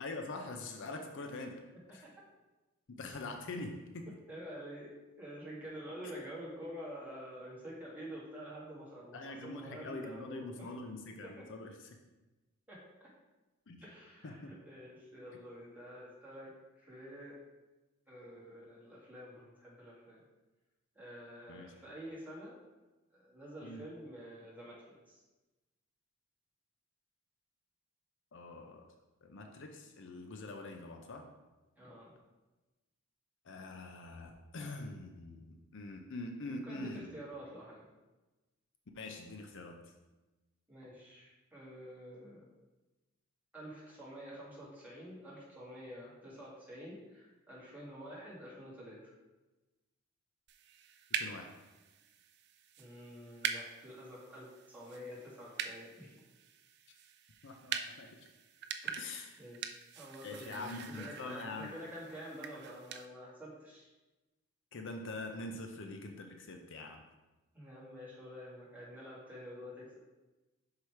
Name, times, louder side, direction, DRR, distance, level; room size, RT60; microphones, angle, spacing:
voice 1, 0.0-1.5 1.9-2.0 2.9-4.1 9.1-11.7 13.7-13.9 14.2-14.5 21.5-21.7 23.6-23.8 28.3-28.9 29.2-31.2 33.4-37.1 38.9-39.8 51.2-51.5 57.4-58.3 59.0-59.3 60.2-61.7 64.7-67.0, left 2 dB, 60° left, 4 dB, 0.6 m, -44 dB
voice 2, 4.3-4.9 5.2-10.7 11.2-11.5 12.7-12.8 13.8-17.4 18.1-20.2 20.9-22.6 23.1-25.2 30.5-30.6 31.8-32.1 36.5-37.9 40.7-42.4 43.5-49.1 52.8-56.2 58.8-63.9 67.5-70.0, equal, 10° right, -7 dB, 2.1 m, -48 dB
sound 1, 50.5-63.0, right 7 dB, 55° right, 0.4 m, -44 dB
5.8 x 4.7 x 4.7 m, 1.1 s
head